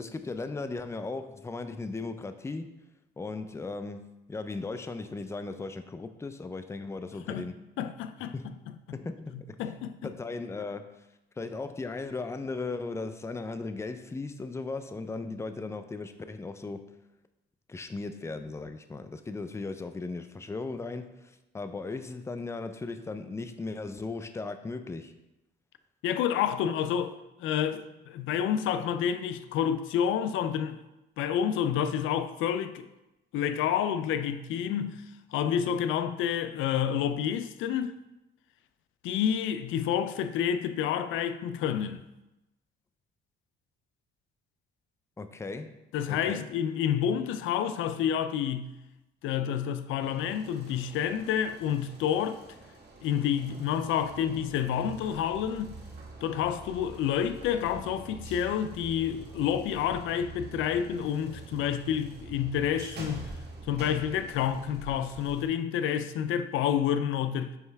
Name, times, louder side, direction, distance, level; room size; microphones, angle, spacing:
voice 1, 0.0-2.8 3.2-7.6 8.3-8.5 8.9-9.6 10.0-11.0 11.4-16.8 17.7-25.1 45.2-45.8 46.1-46.5, left 3 dB, 15° left, 0.4 m, -37 dB
voice 2, 7.8-8.3 9.3-10.0 26.0-30.8 31.2-32.9 33.3-37.9 39.0-42.0 45.9-48.7 49.2-52.4 53.0-55.8 56.2-63.3 63.7-67.6, left 9 dB, 85° left, 0.4 m, -29 dB
sound 1, 50.0-65.4, right 2 dB, 55° right, 1.3 m, -46 dB
9.1 x 3.3 x 3.4 m
cardioid pair, 90°, 20 cm